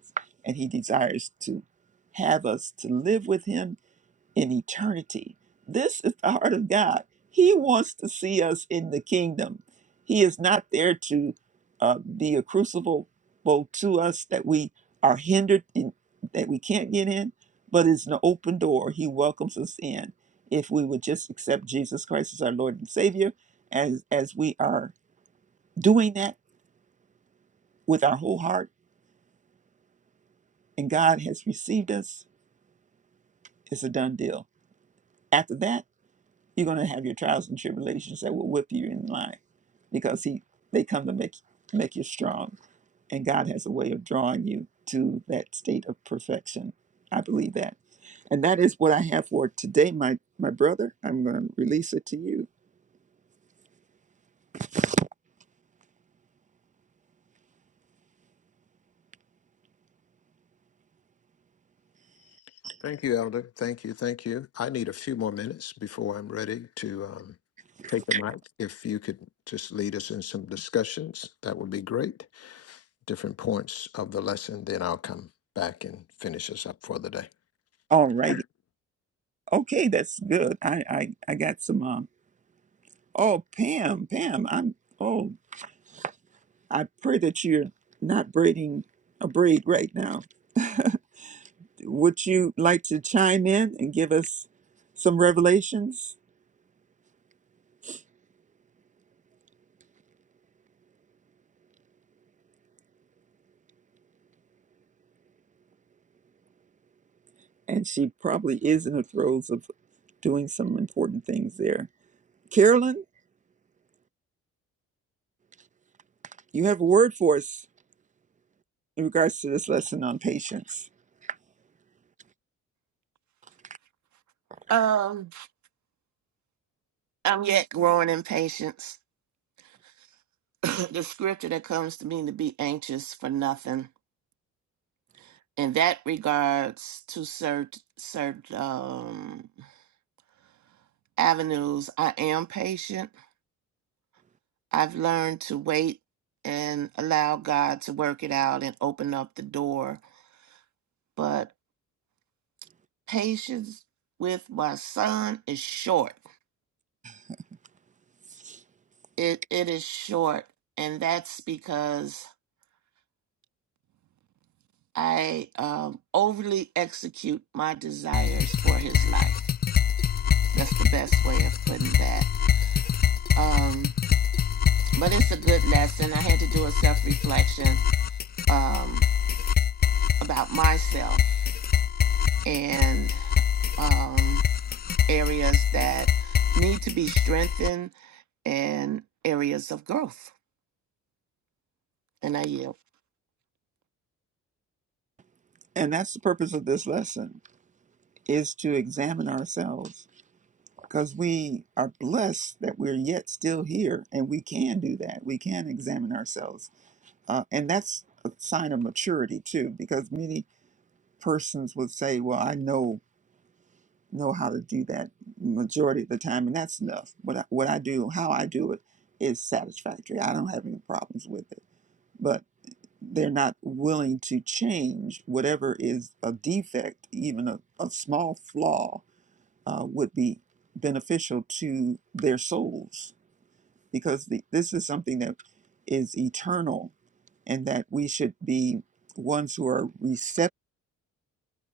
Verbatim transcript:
And he desires to have us to live with him in eternity. This is the heart of God. He wants to see us in the kingdom. He is not there to uh, be a crucible to us that we are hindered in, that we can't get in, but it's an open door. He welcomes us in if we would just accept Jesus Christ as our Lord and Savior. As, as we are doing that with our whole heart, and God has received us, it's a done deal. After that, you're going to have your trials and tribulations that will whip you in line, because he they come to make make you strong, and God has a way of drawing you to that state of perfection. I believe that, and that is what I have for today, my my brother. I'm going to release it to you. Thank you, Elder. Thank you. Thank you. I need a few more minutes before I'm ready to um, take the mic. If you could just lead us in some discussions, that would be great. Different points of the lesson, then I'll come back and finish us up for the day. All righty. Okay, that's good. I I, I got some. Um, oh, Pam, Pam. I'm. Oh, I pray that you're not braiding a braid right now. Would you like to chime in and give us some revelations? And she probably is in the throes of doing some important things there. Carolyn, you have a word for us in regards to this lesson on patience. Um, I'm yet growing in patience. The scripture that comes to me to be anxious for nothing. In that regards to certain certain um, avenues, I am patient. I've learned to wait and allow God to work it out and open up the door. But patience with my son is short. It it is short, and that's because I um, overly execute my desires for his life. That's the best way of putting that. Um, but it's a good lesson. I had to do a self-reflection um, about myself and um, areas that need to be strengthened and areas of growth. And I yield. And that's the purpose of this lesson, is to examine ourselves, because we are blessed that we're yet still here, and we can do that. We can examine ourselves. Uh, and that's a sign of maturity too, because many persons would say, well, I know know how to do that majority of the time, and that's enough. What I, what I do, how I do it, is satisfactory. I don't have any problems with it. But they're not willing to change whatever is a defect, even a, a small flaw, uh, would be beneficial to their souls, because the, this is something that is eternal, and that we should be ones who are receptive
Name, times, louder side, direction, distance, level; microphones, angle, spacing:
voice 1, 0.0-1.6 2.1-3.8 4.4-5.2 5.7-7.0 7.3-9.6 10.1-11.3 11.8-13.0 13.4-14.7 15.0-15.9 16.3-17.3 17.7-20.1 20.5-23.3 23.7-24.9 25.8-26.3 27.9-28.7 30.8-32.2 33.7-34.4 35.3-35.8 36.6-39.4 39.9-40.4 40.7-41.3 41.7-42.5 43.1-46.7 47.1-47.7 48.0-52.5 54.5-55.1 62.6-62.8 67.8-68.2 77.9-78.4 79.5-82.1 83.1-84.7 85.0-86.1 86.7-87.7 88.0-88.8 89.2-90.2 90.6-91.4 91.8-94.4 95.0-96.1 97.8-98.0 107.7-109.6 110.2-111.9 112.5-113.0 116.5-117.6 119.0-120.8 157.0-157.2 158.4-158.6 195.8-197.3 198.3-199.9 200.9-206.6 207.3-210.4 211.2-213.0 214.1-215.1 215.4-218.8 219.2-221.4 222.2-222.4 223.0-228.9 229.7-230.4 230.8-233.1 233.9-235.3 235.9-236.9 237.5-238.8 239.2-240.5, right 6 dB, 25° right, 0.6 m, -26 dB
voice 2, 62.8-67.3 67.9-75.3 75.6-77.3 78.2-78.4, left 10 dB, 55° left, 0.9 m, -32 dB
voice 3, 124.7-125.5 127.2-129.0 130.6-133.9 135.6-137.7 138.0-139.7 141.2-143.1 144.7-146.0 146.4-150.0 151.2-151.5 153.1-153.8 154.2-156.1 159.2-160.4 160.8-162.3 164.9-169.4 170.5-172.3 172.6-172.8 173.4-173.9 175.0-177.8 178.5-179.1 180.2-181.5 182.4-183.4 183.8-184.4 185.1-190.3 192.2-192.7, right 11 dB, 70° right, 1.3 m, -28 dB
sound 1, 168.1-187.7, left 8 dB, 30° left, 0.5 m, -23 dB
cardioid pair, 90°, 30 cm